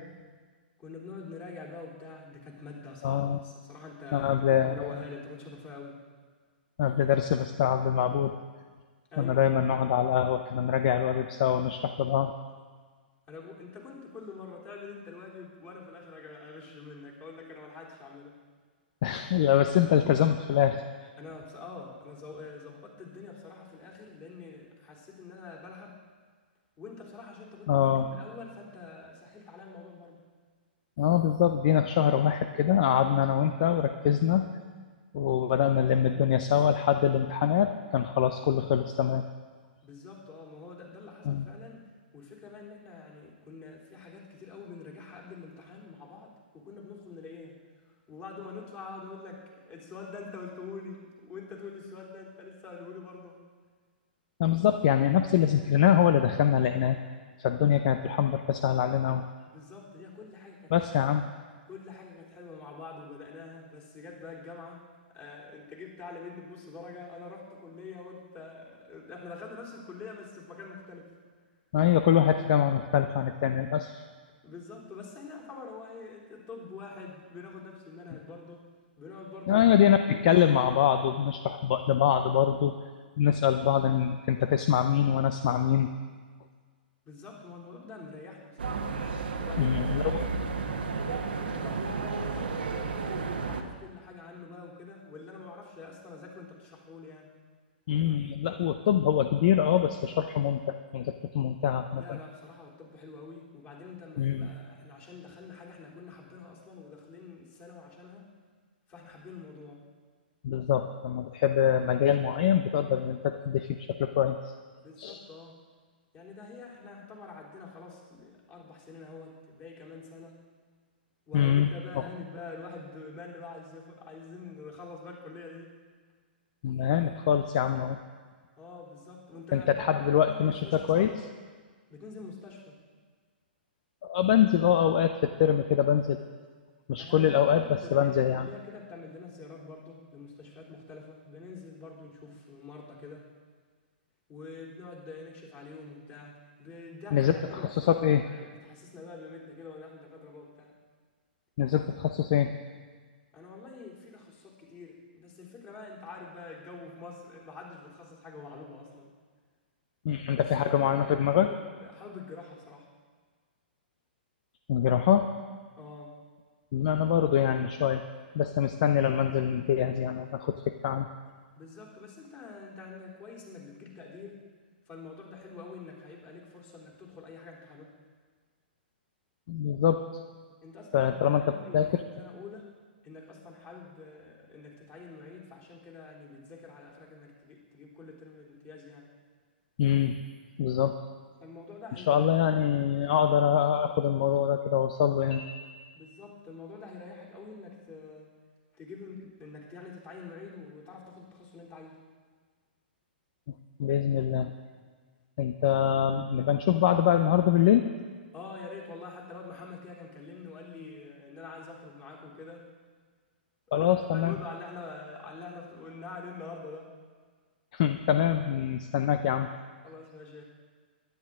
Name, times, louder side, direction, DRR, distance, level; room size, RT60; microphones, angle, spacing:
voice 1, 0.8-4.4 4.6-6.0 9.1-9.5 13.3-18.3 21.2-26.0 26.8-30.2 39.8-47.6 47.9-53.4 59.5-61.1 61.7-64.8 65.1-71.1 74.4-78.6 79.0-80.3 87.0-88.8 89.4-90.6 91.1-97.3 102.0-108.3 108.9-109.8 114.8-115.5 116.1-120.4 121.3-125.7 128.6-131.1 131.9-132.8 137.0-143.2 144.3-150.8 153.3-159.1 160.4-162.9 165.8-166.1 171.5-174.4 174.9-177.9 180.6-182.8 183.0-189.1 191.4-192.3 195.9-198.3 198.7-202.0 208.3-212.7 213.7-216.9 219.8-220.4, left 4 dB, 25° left, -2 dB, 3.5 m, -46 dB
voice 2, 3.0-3.4 4.1-4.9 6.8-8.3 9.2-12.3 19.0-20.8 27.7-28.1 31.0-34.4 35.1-39.2 41.3-41.4 54.4-57.0 57.4-59.2 60.7-61.2 71.7-74.0 79.5-82.7 83.2-85.9 89.6-90.2 97.9-102.2 104.2-104.5 110.4-114.4 115.0-115.2 121.3-121.7 126.6-128.0 129.5-131.1 134.0-136.2 136.9-138.5 147.1-147.3 147.8-148.2 151.6-152.5 160.0-161.5 164.7-165.3 166.7-168.0 168.3-171.1 179.5-180.0 180.9-181.4 181.7-182.0 189.8-190.1 190.6-190.9 192.1-195.7 203.8-204.5 205.4-207.8 213.7-214.3 217.7-219.5, left 10 dB, 50° left, 9 dB, 0.6 m, -24 dB
sound 1, 88.6-93.6, right 4 dB, 70° right, 1.3 m, -32 dB
22.0 x 10.5 x 3.7 m, 1.5 s
figure-of-eight pair, 115°, 6 cm